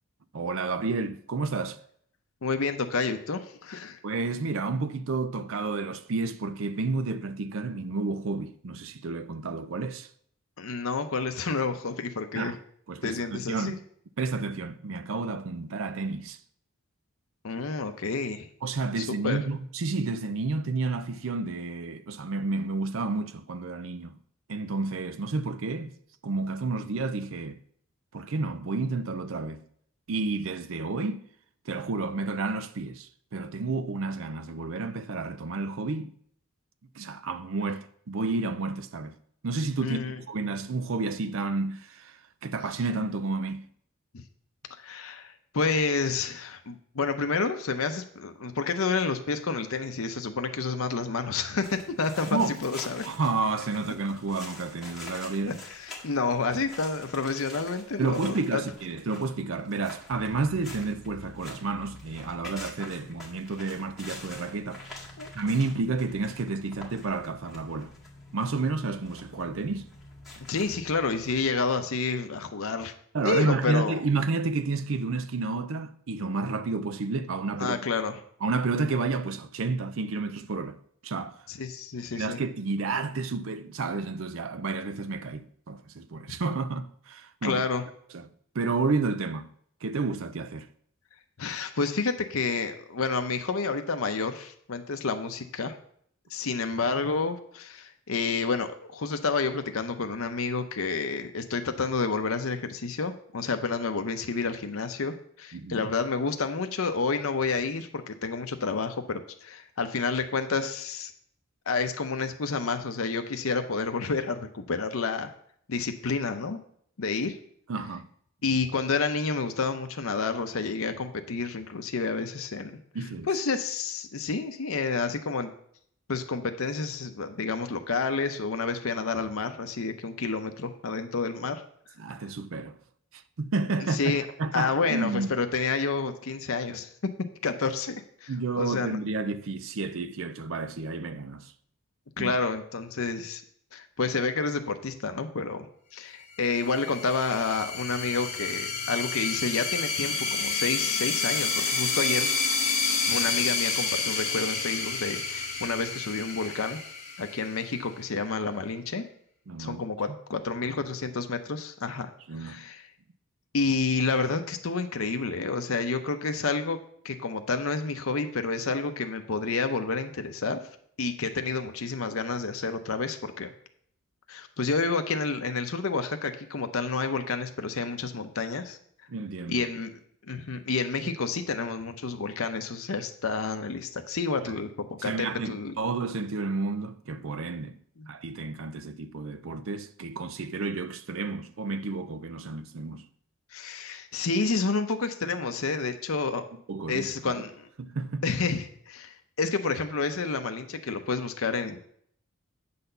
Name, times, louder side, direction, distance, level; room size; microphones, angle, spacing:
voice 1, 0.3-1.8 4.0-10.1 12.3-12.6 12.9-13.8 14.2-16.4 18.6-24.2 24.5-25.9 26.2-27.6 28.1-29.6 30.1-31.2 31.7-36.1 36.9-39.1 39.4-43.7 52.3-52.5 53.0-55.6 58.0-64.9 65.4-67.9 68.3-69.9 73.1-77.8 78.4-81.3 82.1-87.6 88.1-88.3 88.5-89.5 89.8-90.7 105.5-105.9 117.7-118.1 122.9-123.3 132.0-132.8 133.1-135.3 138.3-141.5 142.2-142.3 159.5-159.8 162.3-162.6 179.1-179.7 184.4-184.5 185.0-187.8 188.1-193.1 196.7-197.4 197.8-198.2, right 3 dB, 70° right, 0.5 m, -31 dB
voice 2, 2.4-4.0 10.6-12.5 13.0-13.7 17.4-18.5 19.2-19.4 39.8-40.2 44.8-53.1 55.5-58.6 65.2-65.3 70.5-72.9 73.2-74.0 77.6-78.2 81.5-82.4 87.4-87.8 91.4-95.8 96.3-111.1 111.7-115.3 115.7-116.6 117.0-117.4 118.4-122.8 123.3-125.5 126.1-131.6 133.9-134.2 134.5-137.1 137.4-138.3 138.6-139.0 142.2-143.4 143.7-152.3 153.0-156.8 157.2-159.0 159.6-162.1 162.4-162.8 163.5-166.8 167.0-170.6 171.0-173.5 174.3-178.8 179.5-179.9 180.2-185.7 188.0-188.1 193.5-196.4 196.9-197.7 198.2-201.8, left 4 dB, 85° left, 0.7 m, -29 dB
sound 1, 51.6-71.5, left 2 dB, ahead, 1.9 m, -46 dB
sound 2, 146.6-157.8, left 4 dB, 30° left, 1.4 m, -29 dB
8.6 x 4.2 x 6.7 m
head